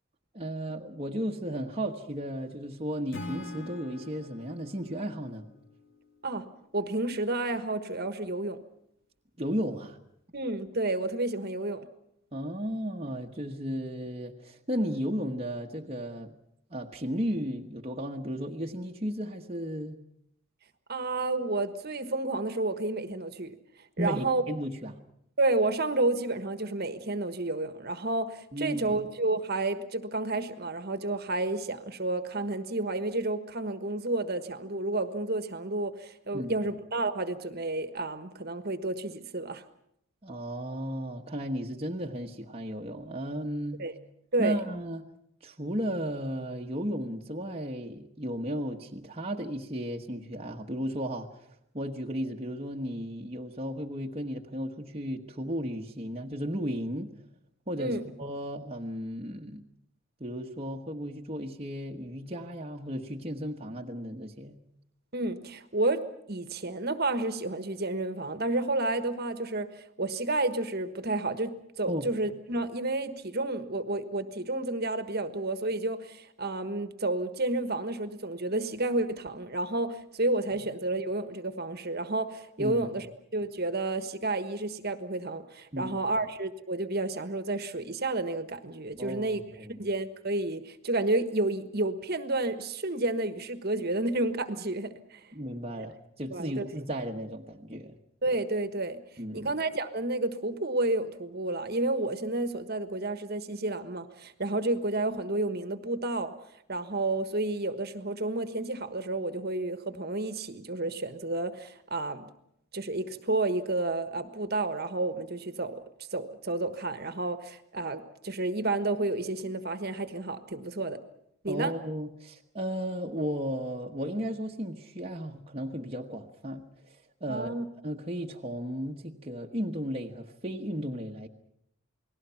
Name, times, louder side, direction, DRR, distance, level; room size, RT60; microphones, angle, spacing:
voice 1, 0.3-5.5 9.4-10.0 12.3-16.3 16.7-20.0 24.0-25.0 28.5-29.1 36.3-36.5 40.2-43.8 44.4-45.0 45.4-57.1 57.7-59.6 60.2-64.6 71.9-72.1 82.6-82.8 85.7-86.0 89.0-89.8 95.3-98.0 99.2-99.5 121.5-127.6 127.8-131.3, equal, 25° right, 0 dB, 1.2 m, -34 dB
Acoustic guitar / Strum, 3.1-6.3, left 2 dB, 55° left, 2.9 m, -44 dB
voice 2, 6.7-8.6 10.3-11.9 20.9-23.5 24.0-24.4 25.4-39.6 43.8-43.9 44.3-44.6 57.8-58.0 65.1-66.0 66.3-83.1 83.3-89.4 89.7-95.2 96.3-96.6 98.2-99.0 99.3-106.3 106.7-112.3 112.7-115.8 116.1-121.0 121.4-121.7 127.3-127.6, right 2 dB, 45° right, 10 dB, 1.4 m, -30 dB
29.0 x 20.0 x 5.8 m, 0.71 s
head